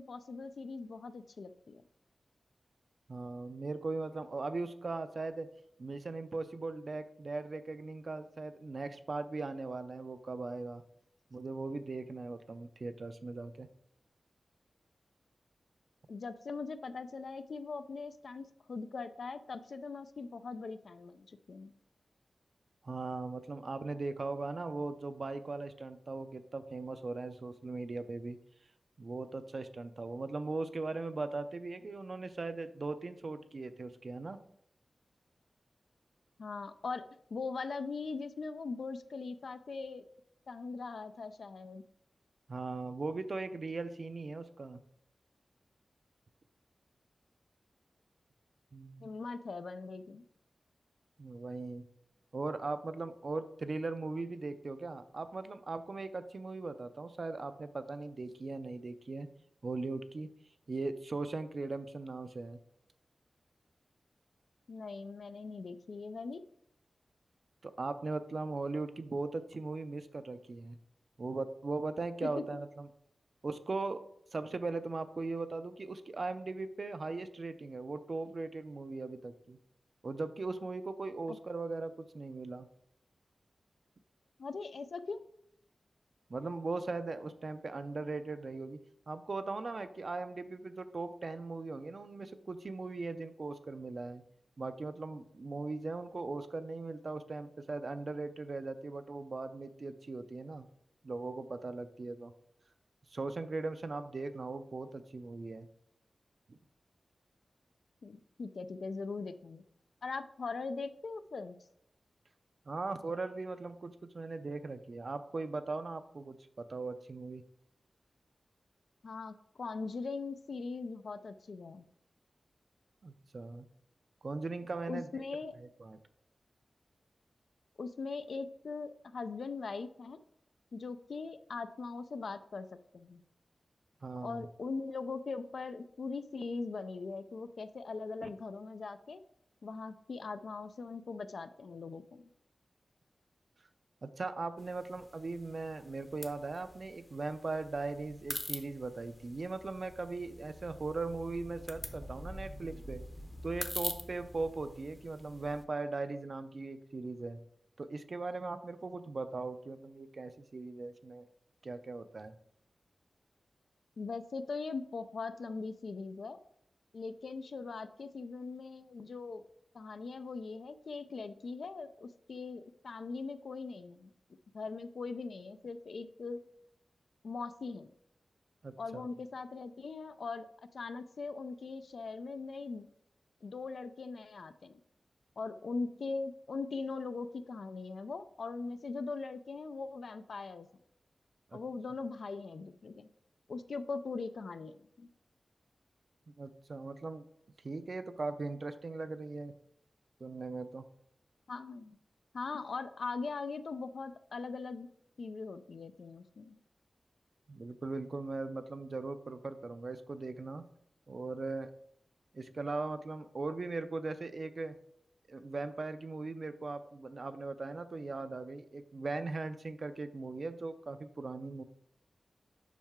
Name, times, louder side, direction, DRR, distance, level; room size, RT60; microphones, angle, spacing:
voice 1, 0.0-1.8 16.1-21.7 36.4-37.1 37.3-40.0 40.5-41.8 49.0-50.2 64.7-66.4 72.4-72.6 81.3-81.4 84.4-85.2 108.0-109.6 110.0-111.6 119.0-121.9 124.9-125.5 127.8-130.2 130.7-132.7 132.9-133.2 134.2-139.2 139.6-142.3 164.0-166.4 166.9-169.4 169.7-174.1 174.5-176.4 177.2-177.9 178.8-180.5 180.7-182.9 183.4-184.8 185.4-190.7 191.5-193.1 193.5-195.1 201.5-202.0 202.3-204.9 205.2-206.6, left 4 dB, 80° left, 11 dB, 0.4 m, -41 dB
voice 2, 3.1-5.5 5.8-10.8 11.3-13.7 22.8-28.4 29.0-34.4 42.5-44.8 48.7-49.1 51.2-51.9 52.3-59.3 59.6-60.3 60.7-62.6 67.6-70.8 71.2-72.9 73.4-74.0 74.3-79.6 80.0-82.7 86.3-88.8 89.1-94.2 94.6-100.7 101.0-102.3 103.1-105.7 106.5-106.6 112.7-117.4 123.0-123.7 124.2-125.1 125.6-126.0 134.0-134.5 138.2-138.3 144.0-153.0 153.4-157.4 157.8-161.2 161.6-162.4 178.6-179.0 191.5-191.6 196.3-197.2 197.6-199.5 200.2-200.9 207.5-210.7 211.1-211.7 212.3-214.8 215.3-221.6, right 3 dB, 55° right, 11 dB, 0.5 m, -39 dB
sound 1, 144.6-155.6, left 1 dB, 20° left, 0.7 m, -45 dB
7.3 x 5.5 x 3.6 m, 0.74 s
wide cardioid pair, 115°, 0 cm